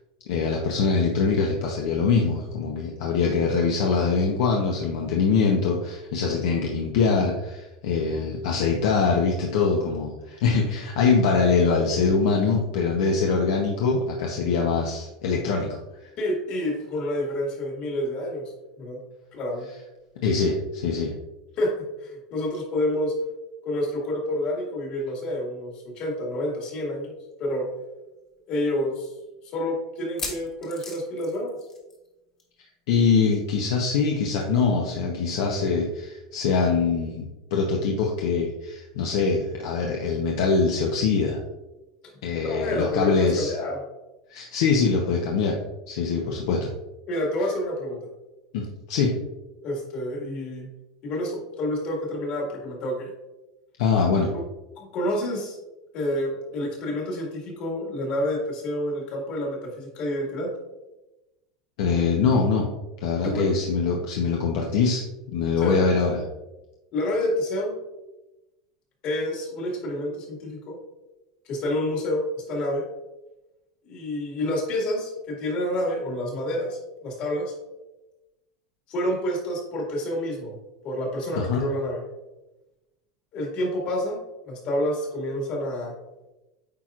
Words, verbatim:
Eh, a las personas electrónicas les pasaría lo mismo, es como que habría que revisarlas de vez en cuando, hacer mantenimiento, ellas se tienen que limpiar, eh, aceitar, viste, todo como... Hay un paralelo al ser humano, pero en vez de ser orgánico, acá sería más electrónico. Y, y con la diferencia de miles de años, ¿verdad? Claramente. Y sí, sí, sí. Nosotros podemos, con nuestro cuerpo orgánico, vivir, no sé, unos ochenta, noventa, cien años, pero ellos solo tienen que ponerse unas pilas nuevas. Y quizás sí, quizás no, o sea, quizás eh, sean prototipos que, no sé, a ver, el metal se oxida, Pero eh, los bueno, pero lo puedes cables, cambiar. sí, sí, los puedes cambiar, sí, sí, por supuesto. Mira, te voy a hacer una pregunta. Mm, sí, Este, y, y con eso tal vez tengo que terminar porque me tengo que ir. ah, bueno, Co- ¿Conoces eh, el experimento científico, la nave de Teseo en el campo de la metafísica de identidad? eh, no, no, la Te verdad que cuento. si me lo, si me lo compartís, me lo Sí. voy a ver ahora. La nave de Teseo es un experimento científico que está en un museo, esta nave, y, y las piezas que tiene la nave, o las maderas, las tablas, fueron puestas por Teseo mismo, por la persona que creó Ajá, la nave. El tiempo pasa, las tablas comienzan a,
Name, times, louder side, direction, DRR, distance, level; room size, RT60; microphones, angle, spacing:
voice 1, 0.3-15.8 20.2-21.1 32.9-41.4 42.2-43.5 44.3-45.6 45.9-46.7 48.5-49.1 53.8-54.3 61.8-62.7 63.0-66.2 81.4-81.6, left 5 dB, 70° left, 0 dB, 0.8 m, -23 dB
voice 2, 16.2-18.5 18.8-19.0 19.3-19.7 21.6-21.7 22.0-23.1 23.6-27.1 27.4-27.7 28.5-29.1 29.5-31.6 42.4-43.7 47.1-48.0 49.6-50.7 51.0-53.1 54.3-54.4 54.8-55.6 55.9-60.5 63.2-63.5 65.6-65.8 66.9-67.7 69.0-70.8 71.5-72.2 72.5-72.8 73.8-77.5 78.9-80.5 80.8-82.0 83.3-84.2 84.4-85.9, left 1 dB, 45° left, -1 dB, 2.1 m, -28 dB
sound 1, 27.3-27.4 27.7-27.8 28.4-28.5 30.0-32.1 32.4-32.6 32.8-32.9 34.4-34.5, left 3 dB, 20° left, 1.4 m, -38 dB
8.7 x 4.6 x 2.5 m, 1.0 s
supercardioid pair, 145°, 3 cm